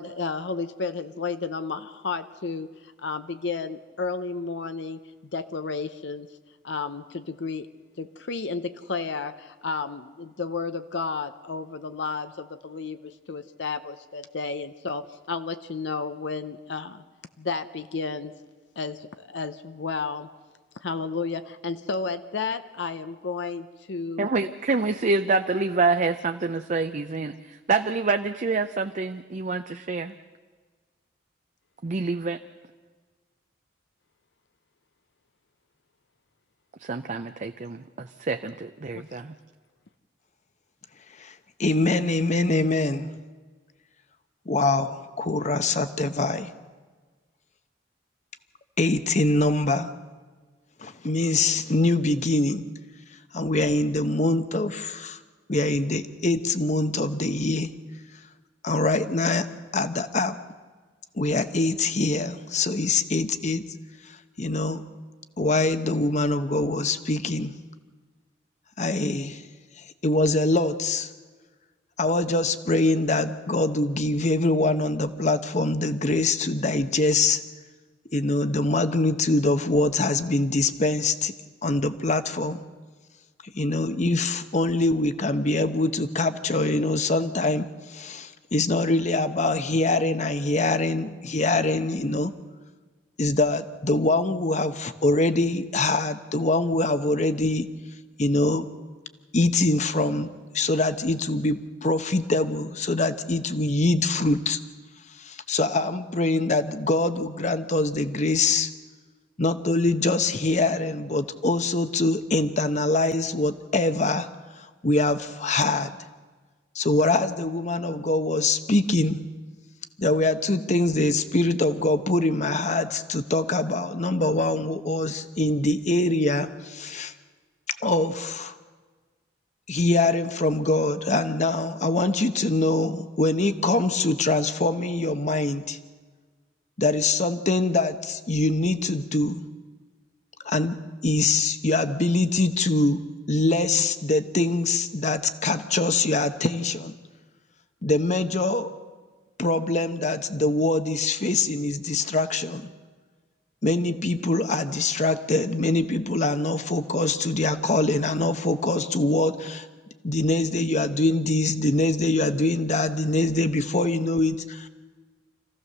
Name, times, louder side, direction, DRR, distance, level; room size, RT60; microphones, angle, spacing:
voice 1, 0.0-5.0 5.3-6.3 6.6-7.7 8.0-17.0 17.4-18.3 18.8-20.3 20.8-24.3 38.9-39.0, left 4 dB, 75° left, 11 dB, 0.7 m, -32 dB
voice 2, 24.2-30.1 31.8-32.4 36.8-39.3, right 3 dB, 45° right, 7 dB, 0.5 m, -26 dB
voice 3, 41.6-43.1 44.5-46.5 48.8-49.9 50.8-52.7 53.3-55.2 55.5-57.7 58.6-59.5 59.7-60.4 61.2-63.7 64.4-64.8 65.4-67.5 68.8-69.4 70.0-71.1 72.0-77.4 78.1-81.3 81.6-82.6 83.5-92.3 93.2-97.7 98.2-98.7 99.3-104.6 105.2-108.7 109.4-114.3 114.6-115.9 116.7-119.2 120.0-127.1 127.7-128.5 129.7-135.8 136.8-139.4 140.4-140.8 141.0-146.9 147.8-148.7 149.4-152.7 153.6-159.7 160.0-164.7, left 2 dB, 40° left, 11 dB, 0.9 m, -24 dB
26.0 x 15.5 x 6.7 m, 1.4 s
head